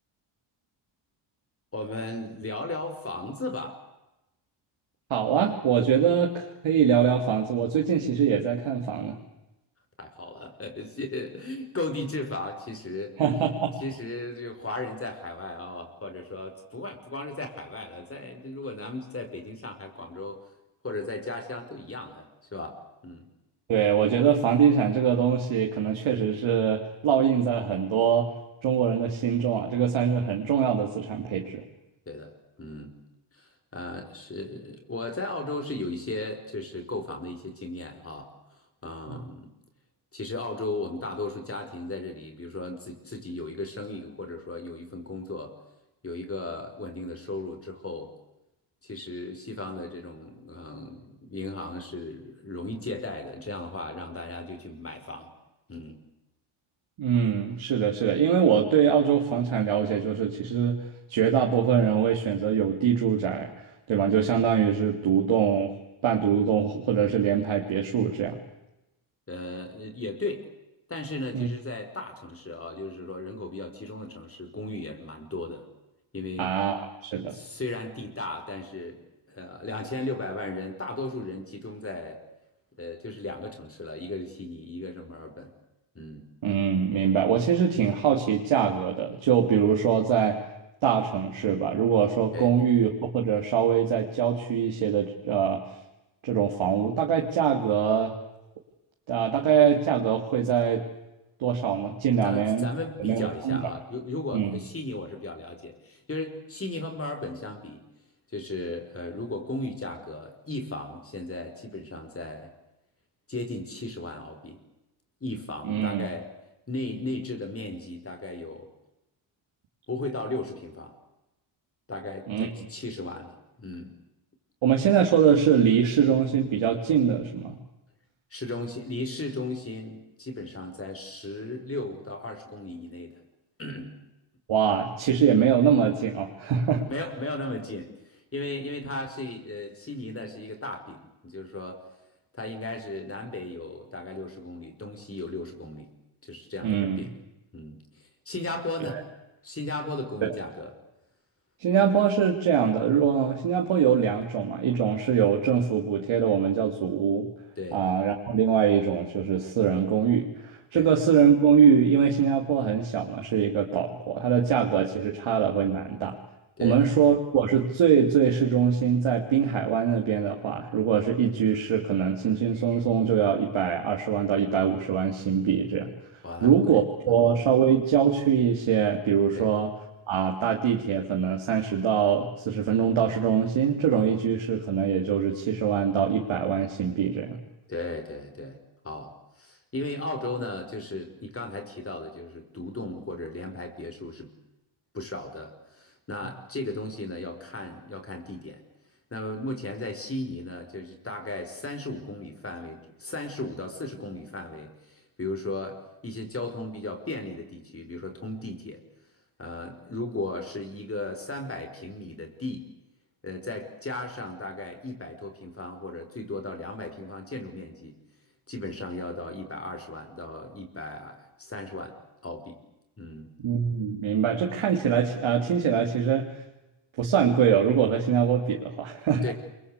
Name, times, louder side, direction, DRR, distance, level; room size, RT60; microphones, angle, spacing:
voice 1, 1.7-3.8 10.0-13.2 13.8-20.4 20.8-22.8 23.0-23.3 32.1-32.3 32.6-32.9 33.3-38.3 38.8-39.5 40.1-45.6 46.0-48.1 48.8-55.3 55.7-56.0 69.3-70.5 70.9-75.6 76.1-76.5 77.3-82.2 82.8-85.5 85.9-86.3 92.3-92.5 102.2-107.8 108.3-112.5 113.3-114.6 115.2-116.3 116.7-118.7 119.9-121.0 121.9-123.9 128.3-133.2 133.6-134.0 136.9-141.8 142.3-145.9 146.2-147.1 147.5-147.8 148.3-149.1 149.4-150.7 157.6-157.8 160.7-160.9 166.6-166.8 176.2-177.2 179.3-179.5 187.7-188.6 188.8-194.3 194.9-198.6 199.1-208.8 209.4-212.7 213.2-218.0 218.5-222.0 222.2-222.6 223.0-223.3 229.2-229.3, left 2 dB, 30° left, 6 dB, 6.1 m, -36 dB
voice 2, 5.1-9.1 13.2-13.8 23.7-28.3 28.6-31.6 39.1-39.2 57.0-65.7 66.0-68.4 71.3-71.5 76.4-77.4 86.4-90.4 90.8-95.6 96.2-98.1 99.1-100.8 101.4-102.7 103.0-103.6 104.3-104.6 115.7-116.1 122.3-122.5 124.6-127.6 134.5-136.9 146.6-147.1 150.2-150.3 151.6-157.3 157.7-166.2 166.6-175.9 176.4-179.7 180.1-187.4 223.4-226.4 227.0-229.3, right 8 dB, 70° right, 0 dB, 3.6 m, -23 dB
28.5 x 24.0 x 8.4 m, 0.94 s
cardioid pair, 100°, 49 cm